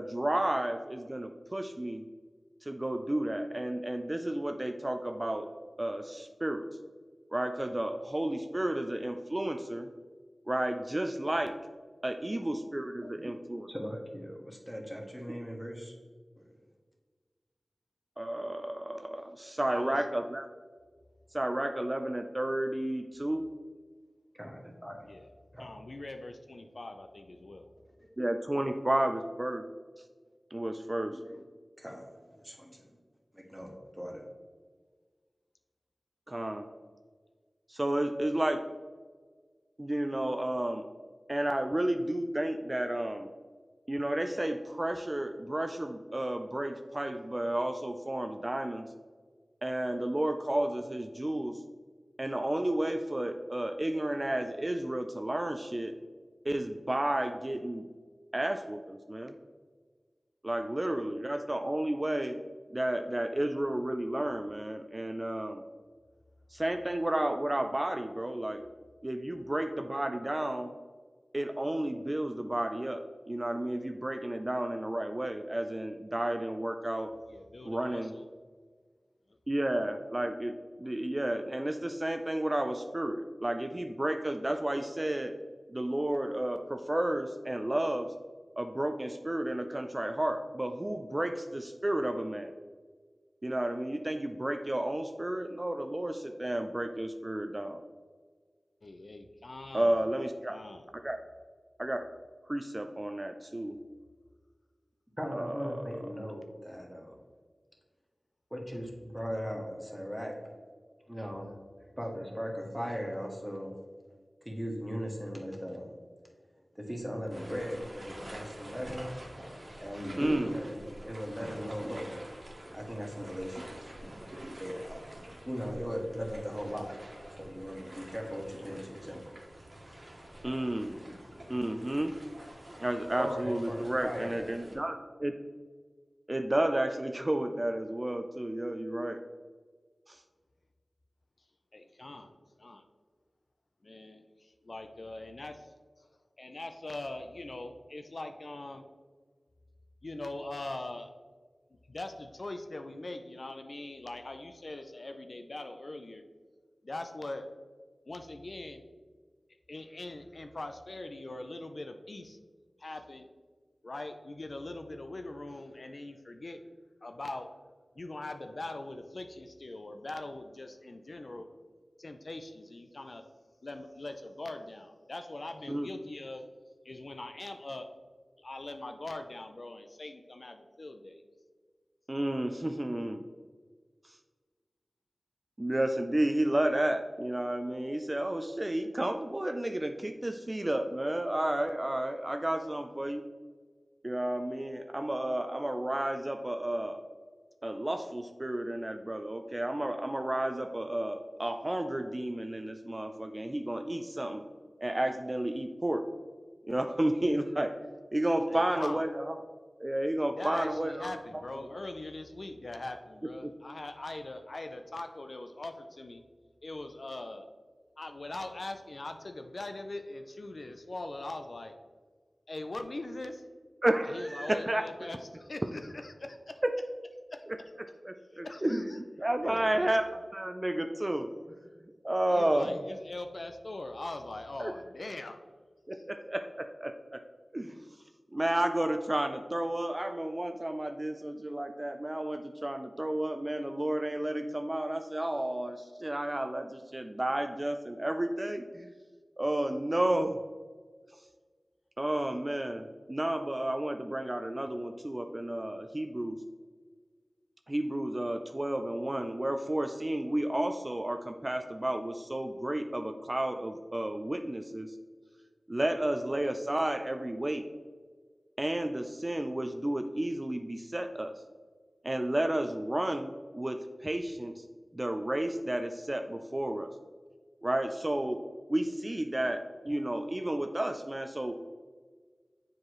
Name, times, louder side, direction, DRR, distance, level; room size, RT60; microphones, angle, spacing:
voice 1, 0.0-2.0 2.6-5.5 5.8-6.7 7.3-9.9 10.5-11.6 12.0-13.7 18.2-20.5 21.3-23.4 28.2-29.6 30.5-31.2 36.3-36.7 37.7-38.6 39.8-40.8 41.3-43.3 43.9-48.9 49.6-51.6 52.2-55.9 56.4-57.8 58.3-59.3 60.4-62.4 62.7-65.6 66.5-68.6 69.0-70.7 71.3-77.1 77.6-78.1 79.5-85.3 85.7-88.1 88.6-92.5 93.4-97.8 99.7-100.6 101.0-101.2 101.8-102.1 102.5-103.8 105.3-106.0 120.2-120.5 130.4-131.0 131.5-132.1 132.8-135.3 136.3-139.2 140.1-140.2 175.7-175.9 182.1-183.2 184.0-184.2 185.6-193.2 194.0-197.0 197.6-204.4 204.8-206.1 206.7-207.8 208.1-209.3 209.8-211.1 213.4-213.5 223.8-225.1 226.6-226.7 228.0-228.8 229.2-230.1 230.3-231.3 232.0-232.8 234.6-234.7 235.9-237.2 237.5-237.8 238.3-248.9 249.4-250.4 252.0-256.4 257.7-265.0 265.7-267.6 268.6-271.3 272.0-274.6 274.9-276.9 277.6-278.4 278.7-281.8, right 1 dB, 30° right, 6 dB, 0.4 m, -32 dB
voice 2, 13.0-13.4 13.7-15.9 16.4-16.5 24.3-25.1 25.5-25.7 28.0-28.1 31.1-31.4 31.8-32.1 32.4-33.0 33.3-34.2 105.2-107.1 108.5-110.3 111.1-111.5 111.8-113.8 114.4-115.9 116.7-119.1 119.8-122.3 122.7-123.9 124.6-125.1 125.4-126.9 127.4-129.3 133.1-134.5, equal, 5° right, 0 dB, 1.4 m, -38 dB
voice 3, 25.6-27.6 77.3-78.3 98.8-100.0 100.5-100.8 141.7-142.3 142.6-142.8 143.8-145.7 146.4-148.9 150.0-151.1 151.9-156.2 156.8-157.5 158.1-158.8 159.7-162.4 162.8-163.3 163.8-166.6 167.0-167.5 167.9-171.6 172.0-173.2 173.6-176.4 176.8-177.9 178.4-181.2 208.5-209.0 210.4-216.2 216.6-217.5 218.0-221.7 222.5-223.4 224.0-226.6 227.3-227.4 228.3-229.0 229.4-229.9 232.3-235.4, left 2 dB, 65° left, 6 dB, 0.4 m, -42 dB
sound 1, 117.3-134.8, right 1 dB, 55° right, 1.5 m, -48 dB
7.2 x 4.7 x 3.1 m, 1.5 s
wide cardioid pair, 45°, 0 cm